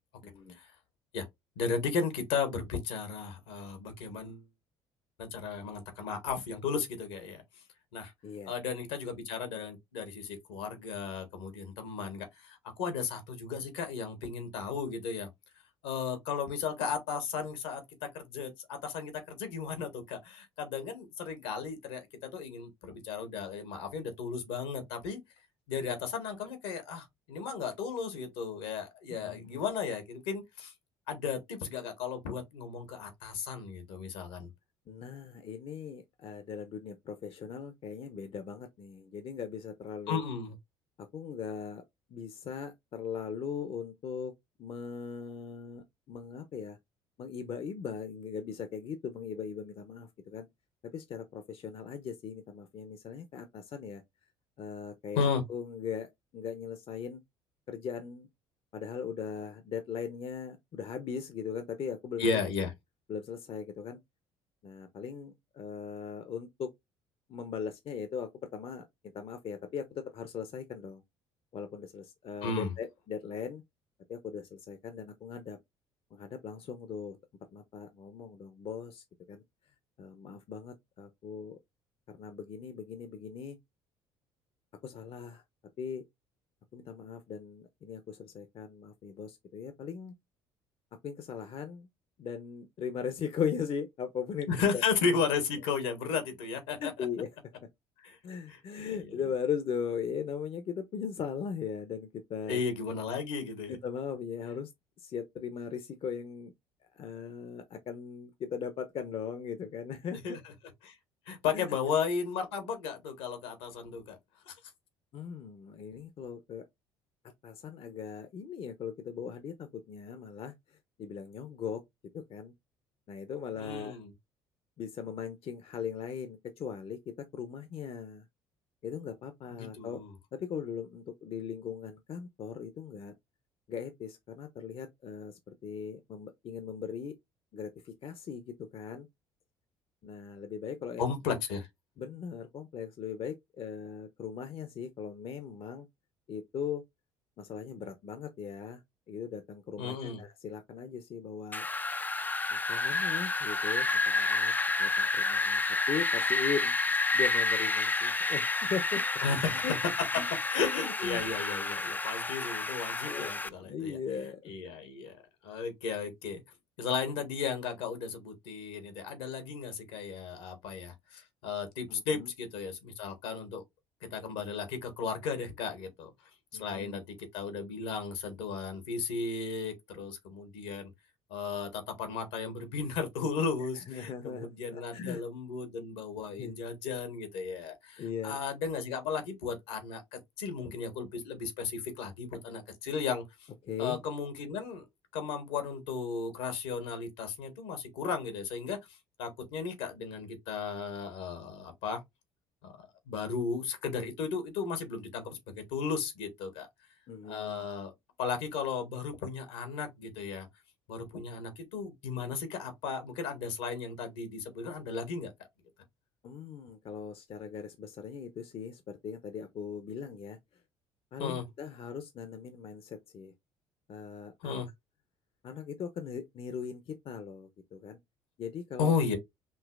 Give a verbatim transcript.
Oke. Mhm. Ya, dari tadi kan kita berbicara, eee, bagaimana cara mengatakan maaf yang tulus gitu, Kak, ya. Nah, eee, Iya. dan kita juga bicara dan dari sisi keluarga, kemudian teman, Kak. Aku ada satu juga sih, Kak, yang pengen tahu gitu ya, eee, kalau misal ke atasan saat kita kerja atasan kita kerja gimana tuh, Kak? Kadang kan seringkali teriak kita tuh ingin berbicara udah, eee, maafnya udah tulus banget, tapi dari atasan nangkapnya kayak, "Ah, ini mah nggak tulus," gitu. Kayak, ya gimana ya, mungkin ada tips nggak, Kak, kalau buat ngomong ke atasan gitu misalkan? Nah, ini, eee, dalam dunia profesional kayaknya beda banget nih. Jadi nggak bisa terlalu Mhm. aku nggak bisa terlalu untuk me mengapa ya, mengiba-iba, nggak bisa kayak gitu, mengiba-iba minta maaf gitu kan. Tapi secara profesional aja sih minta maafnya. Misalnya ke atasan ya, eee, kayak Mhm. aku nggak nggak nyelesain kerjaan padahal udah deadline-nya udah habis gitu kan, tapi aku belum Iya selesai iya. belum selesai gitu kan. Nah paling, eee, untuk membalasnya yaitu aku pertama minta maaf ya, tapi aku tetap harus selesaikan dong. Walaupun udah seles eee, Mmm. deadline deadline, tapi aku udah selesaikan dan aku ngadap. Menghadap langsung tuh empat mata, ngomong dong, "Bos," gitu kan, eee, "maaf banget aku karena begini begini begini, aku salah, tapi aku minta maaf dan ini aku selesaikan, maaf nih Bos," gitu ya. Paling akuin kesalahan dan terima resikonya sih, apapun itu resikonya. Terima resikonya, berat itu ya. Iya. Iya iya Itu iya. harus dong, ya namanya kita punya salah ya dan kita Iya, gimana lagi gitu ya. minta maaf ya harus siap terima risiko yang, eee, akan kita dapatkan dong gitu kan. Pakai bawain martabak nggak tuh kalau ke atasan tuh, Kak? Mmm, ini kalau ke atasan agak ini ya, kalau kita bawa hadiah takutnya malah dibilang nyogok gitu kan. Nah itu malah Mmm. bisa memancing hal yang lain, kecuali kita ke rumahnya, itu nggak apa-apa. Oh gitu. Kalau tapi kalau dalam untuk di lingkungan kantor itu nggak nggak etis karena terlihat, eee, seperti membe ingin memberi gratifikasi gitu kan. Nah lebih baik kalau em Kompleks ya? bener, kompleks, lebih baik, eee, ke rumahnya sih kalau memang itu masalahnya berat banget ya, itu datang ke rumahnya. Nah Mhm. silakan aja sih bawa makanannya gitu, minta maaf, datang ke rumahnya. Tapi pastiin dia mau nerima sih. Iya iya iya iya iya, pasti sih itu wajib ya itu kalau itu ya. Iya. Iya iya, oke oke. Selain tadi yang Kakak udah sebutin itu ya, ada lagi nggak sih kayak apa ya, eee, tips-tips Mhm. gitu ya, misalkan untuk kita kembali lagi ke keluarga deh, Kak, gitu. Selain Mhm. tadi kita udah bilang sentuhan fisik, terus kemudian, eee, tatapan mata yang berbinar tulus, kemudian nada lembut dan bawain jajan gitu ya. Iya. Ada nggak sih, Kak, apalagi buat anak kecil mungkin ya, aku lebih lebih spesifik lagi buat anak kecil yang, eee, Oke. kemungkinan kemampuan untuk rasionalitasnya itu masih kurang gitu ya, sehingga takutnya nih, Kak, dengan kita, eee, apa, eee, baru sekedar itu itu itu masih belum ditangkap sebagai tulus gitu, Kak. Mhm. Eee, apalagi kalau baru punya anak gitu ya, baru punya anak itu gimana sih, Kak? Apa mungkin ada selain yang tadi disebutkan ada lagi nggak, Kak, gitu? Mmm, kalau secara garis besarnya itu sih seperti yang tadi aku bilang ya, paling Mhm. kita harus nanemin mindset sih, eee, anak Mhm. anak itu akan ni niruin kita loh gitu kan. Jadi kalau Oh iya.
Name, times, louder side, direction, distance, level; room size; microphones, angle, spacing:
voice 1, 0.2-0.6 8.2-8.5 29.1-29.6 34.9-40.2 41.0-41.8 42.1-44.3 44.6-46.8 47.2-50.5 50.8-54.0 54.6-57.2 57.7-58.3 58.7-62.4 63.1-64.0 64.6-66.7 67.3-68.9 69.1-71.0 71.5-73.6 74.1-75.6 76.1-77.2 77.5-79.4 80.0-81.6 82.1-83.6 84.8-85.4 85.8-86.0 86.7-90.2 91.0-91.9 92.2-94.8 96.8-97.3 98.2-102.6 103.7-104.7 105.0-106.5 106.9-110.2 111.5-111.7 115.1-116.6 117.4-120.5 121.0-121.8 122.1-122.5 123.1-124.0 124.8-128.2 128.8-130.0 130.3-133.1 133.7-137.1 137.5-139.1 140.0-141.4 142.0-145.9 146.3-146.8 147.4-148.8 149.1-151.7 152.5-156.7 157.1-159.0 159.6-159.8 160.1-160.3 160.6-161.2 163.1-163.3 163.6-164.5 171.9-172.3 176.5-177.0 183.9-185.2 186.4-186.5 188.0-188.4 193.6-194.0 207.1-207.7 216.2-220.4 221.1-223.3 223.9-224.6 225.4-228.0 228.4-228.9, left 7 dB, 45° left, 0.8 m, -39 dB
voice 2, 1.6-4.4 5.2-7.4 7.9-8.1 8.5-15.3 15.8-17.8 18.1-25.2 25.7-30.7 31.1-34.5 40.1-40.5 55.2-55.4 62.2-62.7 72.4-72.7 94.5-96.9 98.0-98.2 98.5-99.1 102.5-103.8 110.2-110.4 110.8-110.9 111.3-114.2 114.5-114.6 123.5-124.1 129.6-130.1 141.0-141.7 149.8-150.2 159.2-159.6 160.5-164.0 164.5-165.2 165.4-166.4 166.8-173.6 174.1-176.1 176.5-180.9 181.3-193.2 193.8-194.8 195.1-198.8 199.2-202.0 202.6-202.7 203.1-206.7 207.2-207.9 208.2-210.5 210.9-215.3 221.2-221.4 224.4-224.7 228.8-229.2, left 5 dB, 70° left, 1.2 m, -35 dB
Wind, 151.5-163.5, left 3 dB, 15° left, 0.4 m, -30 dB
5.4 x 2.8 x 2.4 m
hypercardioid pair, 60°, 13 cm